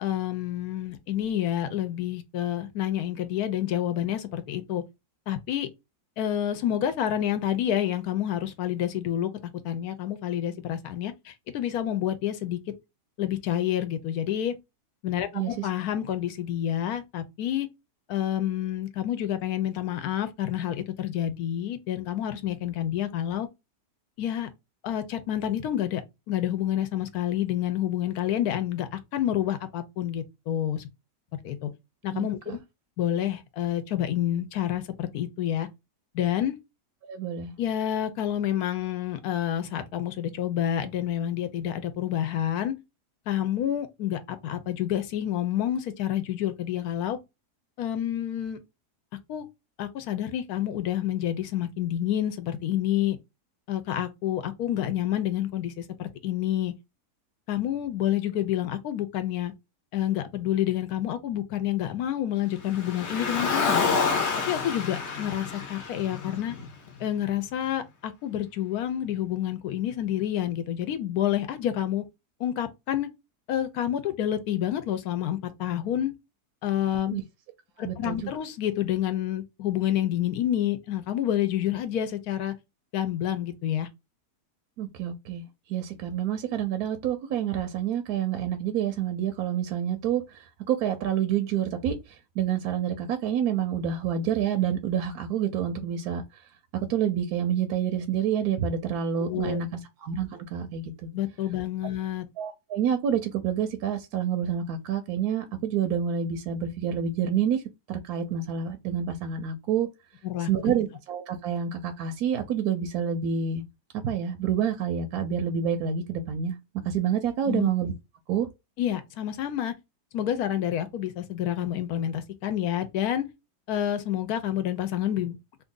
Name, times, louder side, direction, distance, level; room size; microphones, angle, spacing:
voice 1, 0.0-4.8 5.3-5.7 6.2-9.3 9.6-12.6 13.2-14.6 15.0-17.7 18.1-23.5 24.2-24.5 24.8-30.9 31.4-31.7 32.0-32.6 33.0-35.7 36.1-36.6 37.6-42.8 43.3-47.2 47.8-48.6 49.3-49.4 49.8-53.2 53.7-56.7 57.5-59.5 59.9-63.9 64.5-66.6 67.0-72.0 72.4-73.1 73.5-76.1 76.6-77.2 77.8-82.5 82.9-83.9 99.2-99.6 101.1-102.3 110.2-110.5 117.5-117.7 118.8-119.7 120.1-123.3 123.7-125.4, left 11 dB, 70° left, 1.1 m, -28 dB
voice 2, 15.3-15.7 32.1-32.3 37.1-37.5 77.1-77.2 77.8-78.3 84.8-96.2 96.9-99.7 100.0-100.9 102.4-107.6 107.9-109.9 110.5-113.6 114.0-116.6 116.8-117.9 118.3-118.5, right 8 dB, 70° right, 1.0 m, -28 dB
Car, 62.7-67.1, left 5 dB, 55° left, 0.8 m, -28 dB
2.8 x 2.6 x 3.6 m
omnidirectional pair, 1.8 m